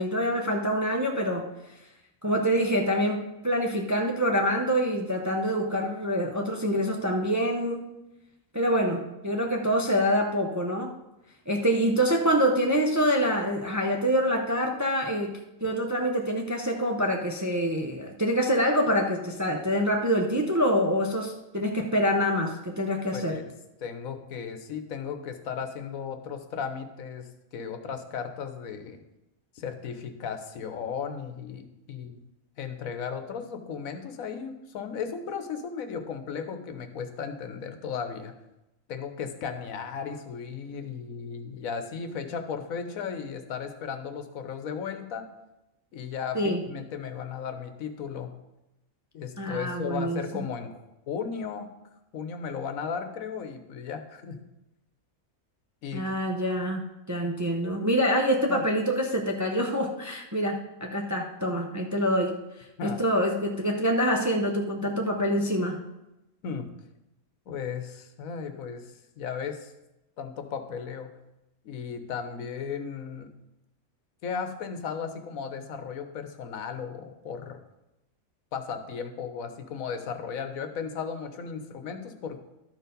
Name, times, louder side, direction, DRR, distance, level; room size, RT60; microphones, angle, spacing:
voice 1, 0.0-1.5 2.2-7.9 8.5-10.9 11.5-23.4 46.3-46.6 49.4-50.4 55.9-62.4 62.8-65.8, equal, 20° right, 2 dB, 0.5 m, -26 dB
voice 2, 23.8-27.3 27.5-29.0 29.5-32.2 32.6-38.3 38.9-45.3 45.9-46.4 46.7-48.3 49.1-51.7 52.1-54.4 55.8-56.0 58.5-58.6 62.8-63.0 66.4-66.7 67.5-69.7 70.2-71.1 71.6-73.3 74.2-77.6 78.5-82.4, left 6 dB, 85° left, 8 dB, 1.3 m, -35 dB
12.5 x 4.6 x 5.1 m, 0.93 s
omnidirectional pair, 1.4 m